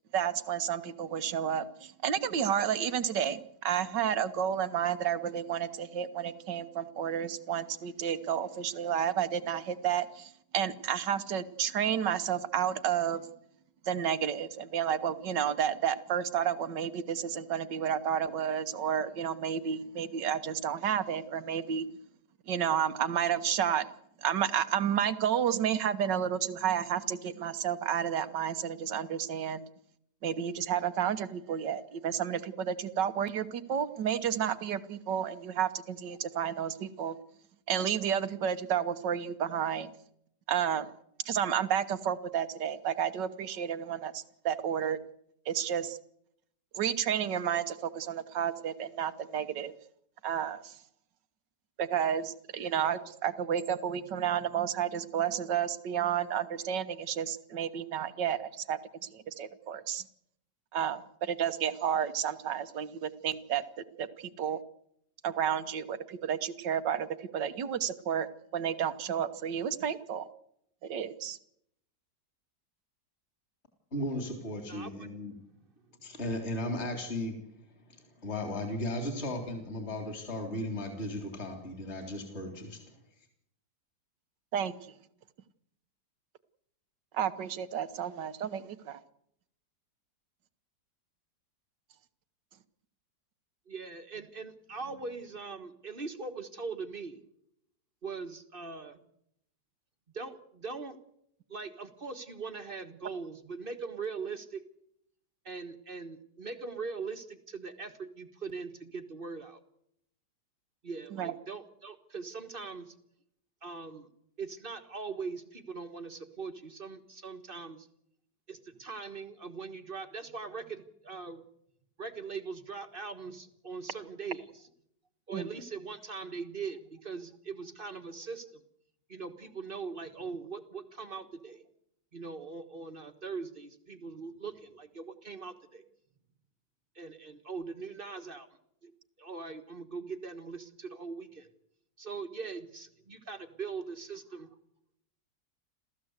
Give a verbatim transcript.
that's when some people would show up. And it can be hard. Like even today, I had a goal in mind that I really wanted to hit when it came from orders. Once we did go officially live, I did not hit that. And I have to train myself out of the negative and being like, well, you know, that, that first thought of, well, maybe this isn't going to be what I thought it was, or, you know, maybe, maybe I just don't have it, or maybe, you know, I, I might have shot, I might, I, my goals may have been a little too high. I have to get myself out of that mindset and just understand maybe you just haven't found your people yet. Even some of the people that you thought were your people may just not be your people, and you have to continue to find those people and leave the other people that you thought were for you behind. Um, Because I'm I'm back and forth with that today. Like I do appreciate everyone that's that ordered. It's just retraining your mind to focus on the positive and not the negative. Uh, because you know I, just, I could wake up a week from now and the Most High just blesses us beyond understanding. It's just maybe not yet. I just have to continue to stay the course. Um, but it does get hard sometimes when you would think that the, the people around you or the people that you care about or the people that you would support, when they don't show up for you, it's painful. It is. I'm going to support you, and, and, and I'm actually, while, while you guys are talking, I'm about to start reading my digital copy that I just purchased. Thank you. I appreciate that so much. Don't make me cry. Yeah, and, and always, um, at least what was told to me was, uh, don't, don't, like, of course you want to have goals, but make them realistic, and, and make them realistic to the effort you put in to get the word out. Yeah, like, right. don't, don't, because sometimes, um, it's not always people don't want to support you. Some, sometimes it's the timing of when you drop. That's why record, uh, record labels drop albums on certain days, or at least at one time they did, because it was kind of a system. You know, people know like, oh, what, what come out today? You know, on, on uh, Thursdays, people looking like, yo, what came out today? And and oh, the new Nas album. All right, I'm gonna go get that and I'm gonna listen to the whole weekend. So yeah, it's, you gotta build a system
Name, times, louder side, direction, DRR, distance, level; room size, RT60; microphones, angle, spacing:
voice 1, 0.1-13.2 13.9-21.9 22.5-23.9 24.2-29.6 30.2-37.2 37.7-39.9 40.5-40.9 41.3-45.0 45.5-46.0 46.8-49.7 50.2-50.7 51.8-60.0 60.7-63.6 64.0-64.6 65.2-68.3 68.5-70.2 70.8-71.4 84.5-84.7 87.1-89.0 111.1-111.3 125.3-125.5, right 9 dB, 75° right, 12 dB, 1.8 m, -31 dB
voice 2, 73.9-75.3 76.0-77.5 77.9-83.0, left 1 dB, 35° left, 5 dB, 3.8 m, -36 dB
voice 3, 93.7-97.2 98.0-99.0 100.1-101.0 101.5-104.6 105.4-109.6 110.8-113.0 113.6-114.1 114.4-117.9 118.5-121.4 122.0-124.7 125.3-128.6 129.1-131.7 132.1-135.8 136.9-138.5 138.8-138.9 139.2-141.5 142.0-144.5, right 4 dB, 30° right, 7 dB, 1.5 m, -41 dB
30.0 x 14.5 x 8.1 m, 0.77 s
omnidirectional pair, 1.9 m